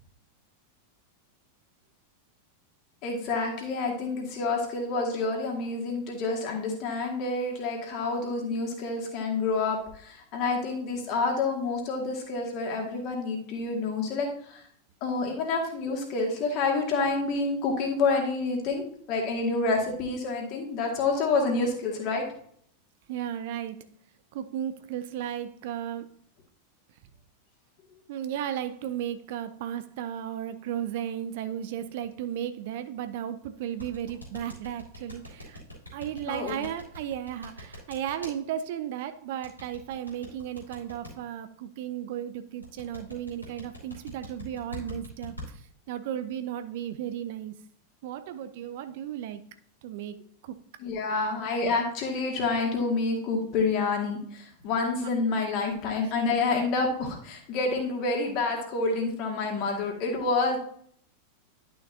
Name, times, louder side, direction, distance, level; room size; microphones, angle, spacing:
voice 1, 3.0-14.6 15.0-22.3 36.3-36.6 50.8-60.6, left 3 dB, 40° left, 2.1 m, -28 dB
voice 2, 23.1-23.9 24.3-26.1 28.1-35.6 35.9-47.6 48.0-49.4 49.8-50.2 50.4-50.6 55.0-55.5 56.0-56.1, right 10 dB, 50° right, 0.5 m, -35 dB
sound 1, 33.8-38.3 39.4-41.1 42.6-45.5, left 1 dB, 90° left, 2.9 m, -42 dB
11.0 x 5.9 x 2.7 m
figure-of-eight pair, 90°, 0 cm